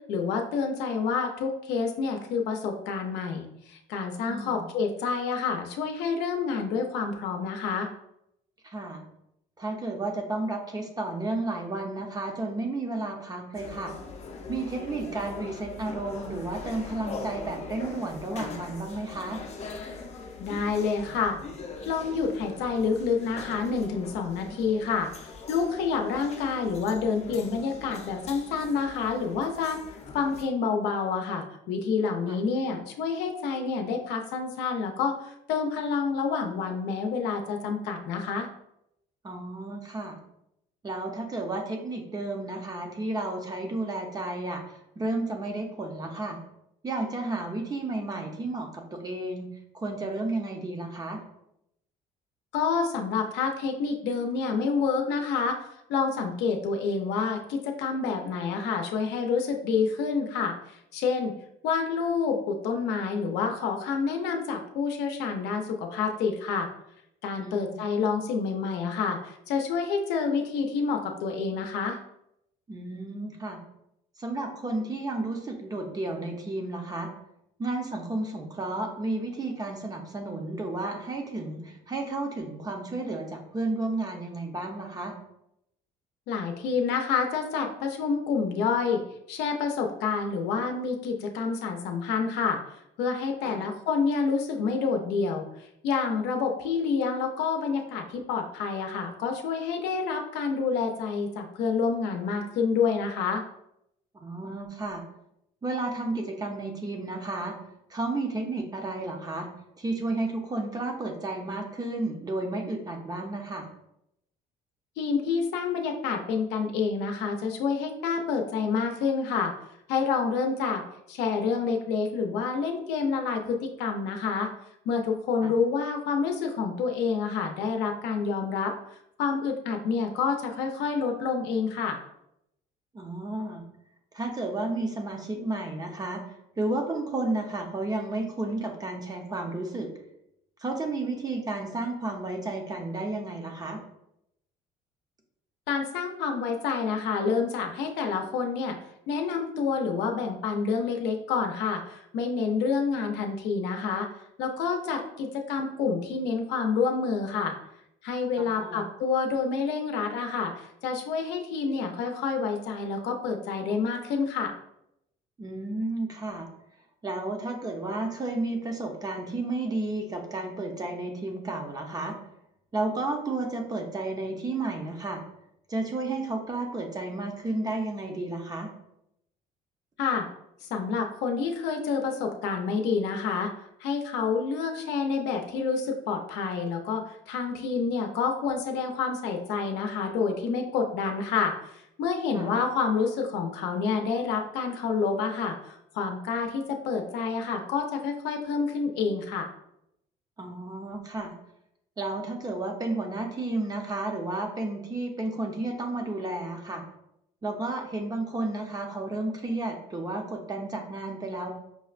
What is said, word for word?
หรือว่าเตือนใจว่าทุกเคสเนี่ยคือประสบการณ์ใหม่ การสร้างขอบเขตใจอะค่ะช่วยให้เริ่มงานด้วยความพร้อมนะคะ ค่ะถ้าเกิดว่าจะต้องรับเคสต่อเนื่องหลายวันนะคะจนไม่มีเวลาพักเลยค่ะมีเทคนิคการรีเซ็ตอารมณ์หรือว่าเติมพลังใจแบบเร่งด่วนระหว่างวันบ้างไหมคะได้เลยค่ะ ลองหยุดหายใจลึกๆนะคะหนึ่งถึงสองนาทีค่ะลุกขยับร่างกายหรือว่าเดินเปลี่ยนบรรยากาศแบบสั้นๆนะคะ หรือว่าจะฟังเพลงเบาๆอะค่ะวิธีเหล่านี้เนี่ยช่วยให้ใจเนี่ยได้พักสั้นๆแล้วก็เติมพลังระหว่างวันแม้เวลาจะจำกัดนะคะ อ๋อค่ะแล้วถ้าเกิดว่าเทคนิคเดิมนะคะที่เราใช้ดูแลใจอะเริ่มจะไม่ได้ผลแล้วค่ะอยากจะหาวิธีใหม่ๆที่เหมาะกับตัวเองควรจะเริ่มยังไงดีล่ะคะก็สำหรับถ้าเทคนิคเดิมเนี่ยไม่เวิร์กนะคะลองสังเกตตัวเองว่ากิจกรรมแบบไหนอะค่ะช่วยให้รู้สึกดีขึ้นค่ะเช่นวาดรูปปลูกต้นไม้หรือว่าขอคำแนะนำจากผู้เชี่ยวชาญด้านสุขภาพจิตค่ะการอืเปิดใจม ลองสิ่งใหม่ๆอะค่ะจะช่วยให้เจอวิธีที่เหมาะกับตัวเองนะคะ อืมค่ะสำหรับคนที่ยังรู้สึกโดดเดี่ยวในทีมล่ะคะงานสังคมสงเคราะห์มีวิธีการสนับสนุนหรือว่าให้ถึงให้เข้าถึงความช่วยเหลือจากเพื่อนร่วมงานยังไงบ้างล่ะคะหลายทีมนะคะจะจัดประชุมกลุ่มย่อยแชร์ประสบการณ์หรือว่ามีกิจกรรมสานสัมพันธ์ค่ะเพื่อให้แต่ละค่ะคนเนี่ยรู้สึกไม่โดดเดี่ยวอย่างระบบพี่เลี้ยงแล้วก็บรรยากาศที่ปลอดภัยอะค่ะก็ช่วยให้ได้รับการดูแลใจจากเพื่อนร่วมงานมากขึ้นด้วยนะคะ อ๋อค่ะเวลาทำกิจกรรมในทีมนะคะเขามีเทคนิคอะไรเหรอคะที่ช่วยให้ทุกคนกล้าเปิดใจมากขึ้นโดยไม่อึดอัดบ้างนะคะทีมที่สร้างบรรยากาศเป็นกันเองนะคะจะช่วยให้กล้าเปิดใจมากขึ้นค่ะให้ลองเริ่มจากแชร์เรื่องเล็กๆหรือว่าเล่นเกมละลายพฤติกรรมนะคะเมื่อทุกคนรู้ค่ะว่าความรู้สึกของตัวเองอะค่ะได้รับการยอมรับความอึดอัดเนี่ยก็จะค่อยๆลดลงเองค่ะ อ๋อถ้าเกิดว่ามีสมาชิกใหม่นะคะหรือว่าบางคนนะคะเขายังไม่คุ้นกับการแชร์ความรู้สึกเขาจะมีวิธีการสร้างความไว้ใจกันได้ยังไงล่ะคะการสร้างความไว้ใจนะคะเริ่มจากให้แต่ละคนเนี่ยแนะนำตัวหรือว่าแบ่งปันเรื่องเล็กๆก่อนค่ะไม่เน้นเรื่องงานทันทีนะคะแล้วก็จัดกิจกรรมกลุ่มที่เน้นความร่วมมือค่ะให้เวอ๋อลาปรับตัวโดยไม่เร่งรัดอะค่ะจะช่วยให้ทีมเนี่ยค่อยๆไว้ใจแล้วก็เปิดใจได้มากขึ้นค่ะ อืมค่ะแล้วถ้าเกิดว่าเคยมีประสบการณ์ที่ไม่ดีกับการเปิดใจในทีมเก่าล่ะคะแล้วก็กลัวจะเปิดใจในที่ใหม่นะคะจะช่วยให้เขากล้าเปิดใจมากขึ้นได้ยังไงดีล่ะคะค่ะสำหรับคนที่เคยเจอประสบการณ์ไม่ดีนะคะให้เขาเลือกแชร์ในแบบที่รู้สึกปลอดภัยแล้วก็ทางทีมเนี่ยก็ควรแสดงความใส่ใจนะคะโดยที่ไม่กดดันค่ะเมื่อเห็นว่าค่ะความรู้สึกของเขาเนี่ยได้รับการเคารพอะค่ะความกล้าที่จะเปิดใจอะค่ะก็จะค่อยๆเพิ่มขึ้นเองค่ะ อ๋อค่ะ แล้วถ้าเกิดว่าเป็นหัวหน้าทีมนะคะหรือว่าเป็นที่เป็นคนที่จะต้องมาดูแลอะค่ะแล้วก็เห็นบางคนนะคะเขาเริ่มเครียดหรือว่ากดดันจากงานไปแล้ว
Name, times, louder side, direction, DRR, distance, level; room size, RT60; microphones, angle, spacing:
voice 1, 0.1-7.9 20.4-21.4 21.9-29.8 30.1-38.5 52.5-55.6 55.9-61.3 61.6-66.7 67.2-72.0 86.3-89.0 89.3-92.6 93.0-103.4 115.0-119.5 119.9-120.8 121.1-124.5 124.9-128.7 129.2-132.0 145.7-148.8 149.1-154.1 154.4-157.5 158.0-164.5 180.0-180.3 180.7-183.5 183.8-191.7 192.0-199.5, left 5 dB, 90° left, 3 dB, 0.5 m, -28 dB
voice 2, 4.3-4.6 8.6-9.0 9.6-13.9 14.5-19.4 32.3-32.4 39.2-40.2 40.8-46.4 46.8-49.5 49.7-51.2 67.4-67.8 72.7-73.6 74.2-77.1 77.6-85.1 93.4-93.6 104.1-105.0 105.6-107.5 107.9-109.5 109.8-113.7 125.4-125.5 132.9-133.6 134.1-136.2 136.6-139.9 140.6-143.8 158.4-158.8 165.4-166.5 167.0-172.2 172.7-175.2 175.7-178.7 192.3-192.5 200.4-201.3 202.0-206.8 207.4-211.5, right 2 dB, 20° right, 3 dB, 0.6 m, -32 dB
sound 1, 13.5-30.4, left 4 dB, 40° left, 0.5 m, -41 dB
5.3 x 2.1 x 2.4 m, 0.79 s
cardioid pair, 110°, 17 cm